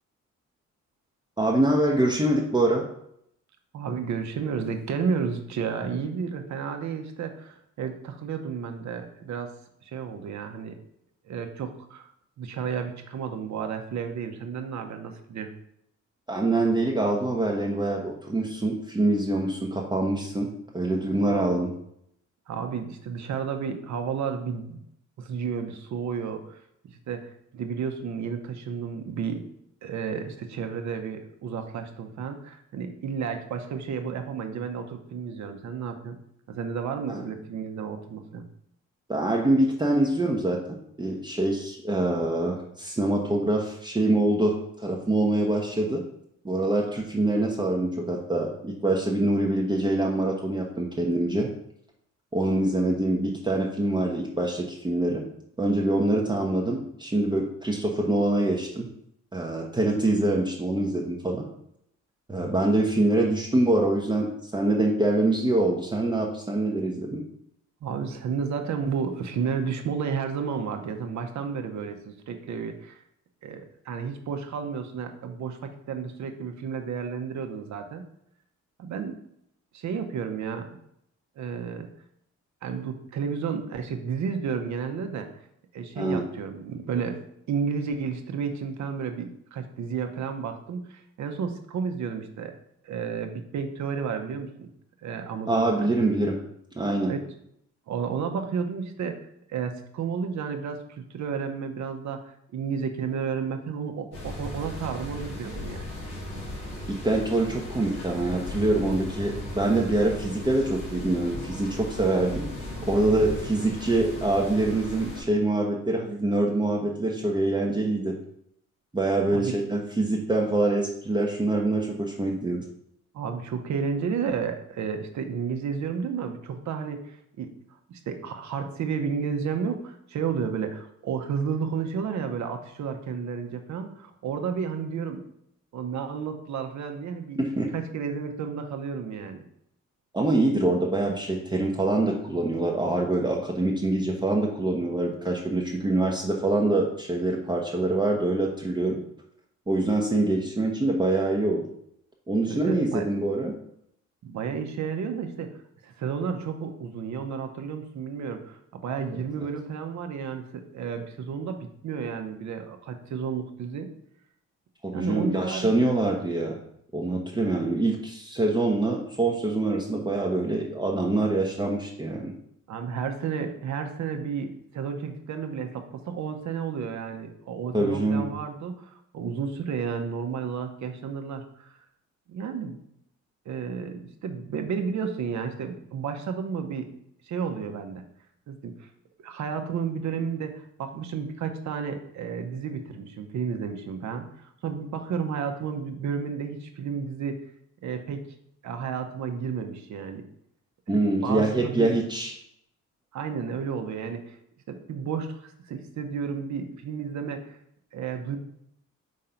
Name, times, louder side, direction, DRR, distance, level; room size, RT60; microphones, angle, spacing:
voice 1, 1.4-2.8 16.3-21.7 37.1-37.2 39.1-46.0 46.4-51.5 52.3-55.3 55.6-58.9 59.3-61.5 62.3-67.3 86.0-86.2 95.5-96.4 96.8-97.1 106.9-112.5 112.9-118.2 118.9-122.6 137.4-137.7 140.1-149.0 149.7-151.7 152.3-153.5 159.4-159.5 164.8-166.6 166.9-172.3 177.7-178.3 200.9-202.3, right 2 dB, 15° right, -2 dB, 0.9 m, -25 dB
voice 2, 3.7-9.5 9.8-10.8 11.3-12.1 12.4-15.5 21.3-21.4 22.5-24.8 25.2-29.5 29.8-36.2 36.5-38.4 67.8-73.0 73.4-78.1 78.8-79.2 79.7-80.8 81.4-81.9 82.6-85.3 85.7-92.5 92.8-94.7 95.0-96.0 97.1-97.2 97.9-105.9 119.3-119.6 123.1-127.5 127.9-135.2 135.7-139.4 152.5-153.1 154.2-155.5 155.8-163.9 164.9-165.7 172.7-181.7 182.3-182.8 183.4-186.9 187.3-188.0 188.5-188.9 189.2-194.2 194.6-197.4 197.8-198.2 198.6-200.2 201.2-201.9 203.1-204.4 204.7-207.6 207.9-208.4, right 6 dB, 65° right, 5 dB, 1.0 m, -32 dB
sound 1, 104.1-115.2, left 1 dB, 85° left, 2.2 m, -36 dB
5.3 x 3.7 x 5.6 m, 0.73 s
cardioid pair, 90°, 30 cm